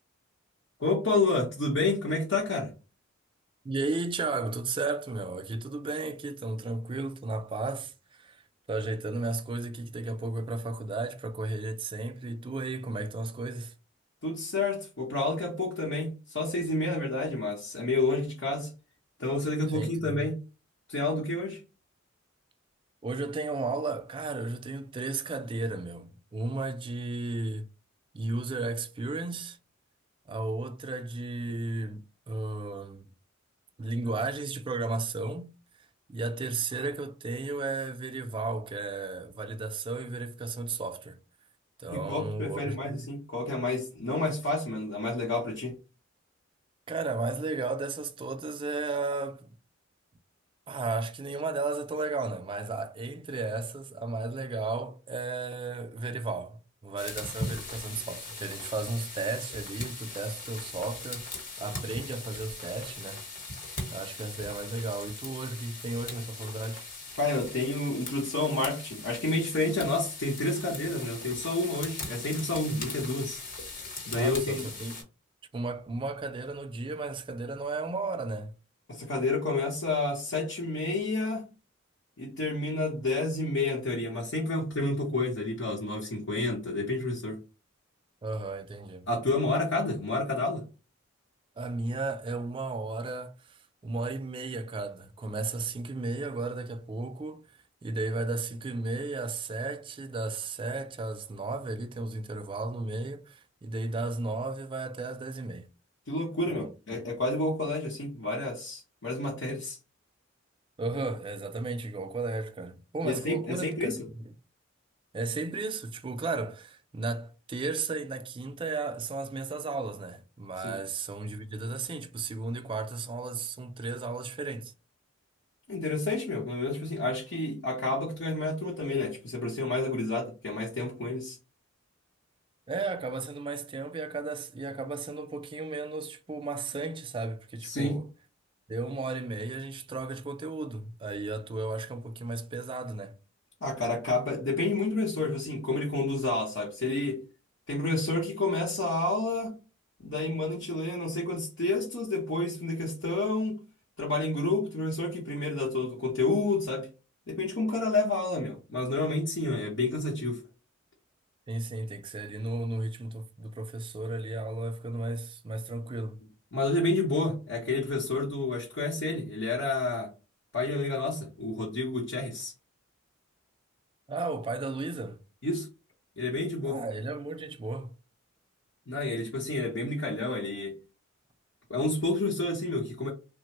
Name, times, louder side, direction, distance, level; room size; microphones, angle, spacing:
voice 1, 0.8-2.7 14.2-18.7 19.2-20.4 20.9-21.6 41.9-45.8 67.2-73.4 74.1-74.6 78.9-81.5 82.2-87.4 89.1-90.6 106.1-109.8 113.0-114.0 120.6-120.7 125.7-131.4 137.6-138.0 143.6-147.2 147.7-149.6 150.0-153.6 154.0-156.9 157.3-160.4 166.5-170.1 170.5-172.5 175.4-175.7 176.2-176.8 178.9-180.8 181.7-183.1, left 2 dB, 75° left, 0.9 m, -29 dB
voice 2, 3.6-8.4 8.7-13.7 19.7-20.3 23.0-27.7 28.1-29.6 30.3-33.1 33.8-35.5 36.1-41.2 41.8-43.1 46.9-49.5 50.7-63.2 63.9-66.8 74.2-75.1 75.5-78.5 88.2-89.1 91.6-97.5 97.8-105.7 106.5-107.0 110.8-114.2 115.1-124.7 132.7-138.1 138.7-143.2 161.5-166.2 174.1-175.2 176.6-177.9, right 3 dB, 25° right, 0.3 m, -34 dB
sound 1, 57.0-75.0, left 2 dB, 45° left, 1.0 m, -40 dB
3.3 x 2.1 x 2.9 m
head